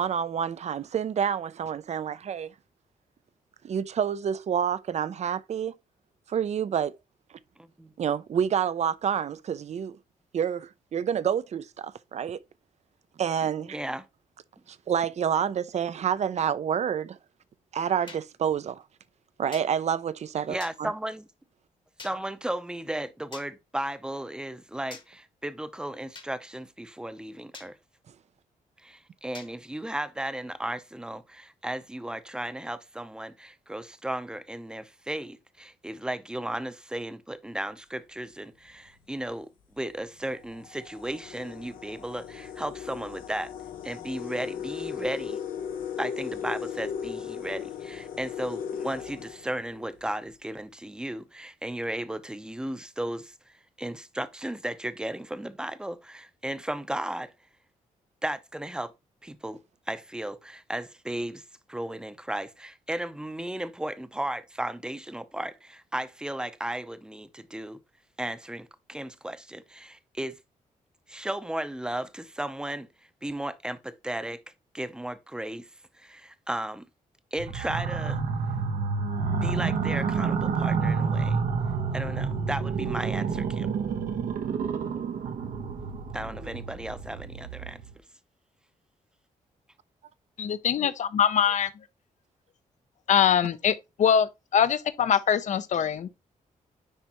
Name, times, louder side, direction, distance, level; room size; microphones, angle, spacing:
voice 1, 0.0-2.5 3.6-5.8 6.3-7.0 8.0-10.0 10.3-12.4 13.2-13.8 14.7-17.2 17.7-18.8 19.4-20.9 86.4-86.5, right 8 dB, 50° right, 0.5 m, -28 dB
voice 2, 7.6-7.9 13.7-14.0 20.5-21.3 22.0-27.8 28.8-43.5 43.8-45.4 46.0-57.3 58.2-58.9 59.2-61.4 61.7-67.8 68.2-70.4 71.1-72.9 73.2-74.4 74.7-75.7 75.9-76.8 77.3-78.2 79.4-81.4 81.9-83.7 86.1-87.8, right 1 dB, 5° right, 0.7 m, -35 dB
sound 1, 18.1-18.2 19.5-19.7 20.6-20.8 22.0-22.2 23.3-23.5 24.9-25.1 26.1-26.3 27.5-27.7 29.3-29.5, left 4 dB, 35° left, 1.2 m, -44 dB
sound 2, 38.7-38.9 39.8-39.9 40.3-50.1, left 8 dB, 85° left, 0.9 m, -37 dB
sound 3, 77.4-87.9, right 5 dB, 85° right, 1.1 m, -29 dB
voice 3, 90.4-91.7 93.1-96.1, left 8 dB, 60° left, 0.7 m, -23 dB
9.9 x 3.4 x 3.0 m
cardioid pair, 85°, 14 cm